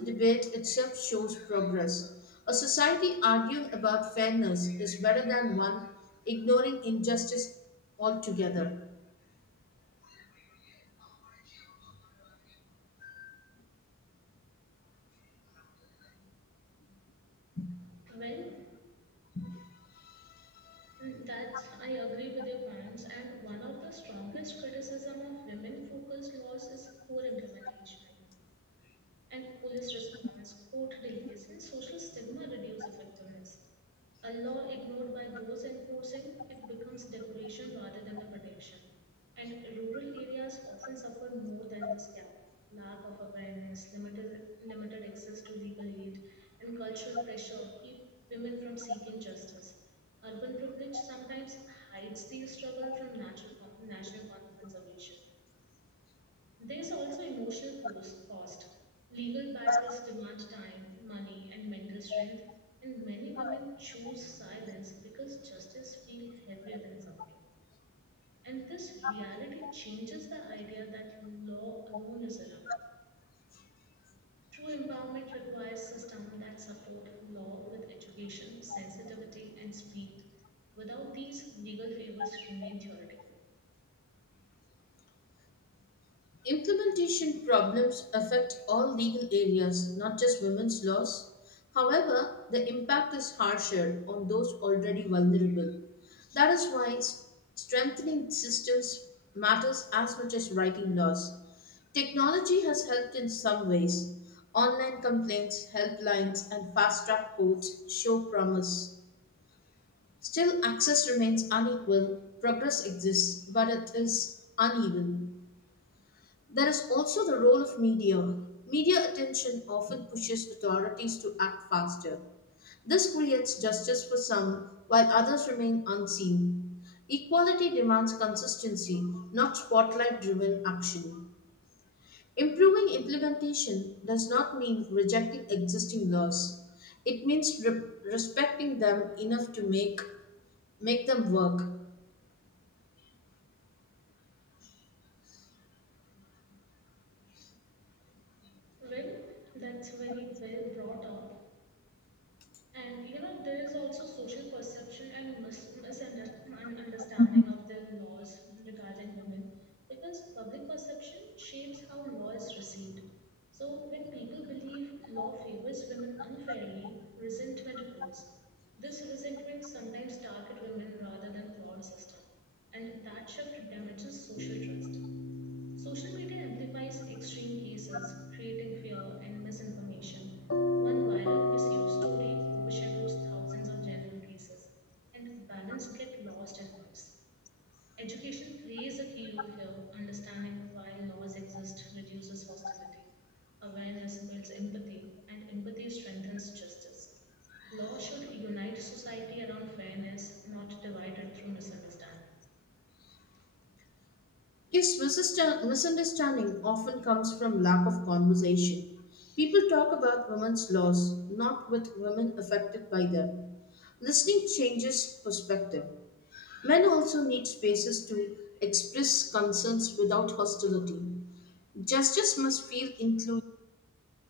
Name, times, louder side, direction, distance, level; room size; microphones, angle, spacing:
voice 1, 0.0-2.1 2.5-5.9 6.3-7.5 8.0-8.8 11.5-11.6 13.0-13.4 17.6-17.8 19.4-19.7 20.7-20.8 41.8-41.9 50.9-51.0 59.7-59.8 62.1-62.2 63.4-63.6 69.0-69.1 69.6-69.7 72.7-72.8 78.7-78.8 82.2-82.3 86.4-91.3 91.7-95.8 96.3-97.2 97.6-99.0 99.3-101.3 101.9-104.2 104.5-108.9 110.2-115.4 116.5-118.4 118.7-122.2 122.7-126.7 127.1-131.3 132.4-136.6 136.8-140.1 140.8-141.8 157.2-157.4 165.2-165.3 192.6-192.7 197.6-197.7 204.7-208.9 209.4-213.5 214.0-215.9 216.3-221.2 221.7-223.4, left 4 dB, 45° left, 0.9 m, -29 dB
voice 2, 17.7-18.9 21.0-28.4 29.3-33.6 34.2-38.9 39.4-42.3 42.7-48.0 48.3-49.8 50.2-55.2 56.6-58.7 59.1-62.4 62.8-67.4 68.4-72.6 74.5-80.3 80.8-83.4 148.8-151.5 152.7-159.6 159.9-163.1 163.5-168.3 168.8-172.2 172.7-175.0 175.8-184.6 185.1-187.1 188.0-193.0 193.6-197.1 197.7-202.3, right 1 dB, 55° right, 6.6 m, -43 dB
sound 1, 174.4-184.0, left 2 dB, 70° left, 1.1 m, -35 dB
21.0 x 18.0 x 9.3 m
head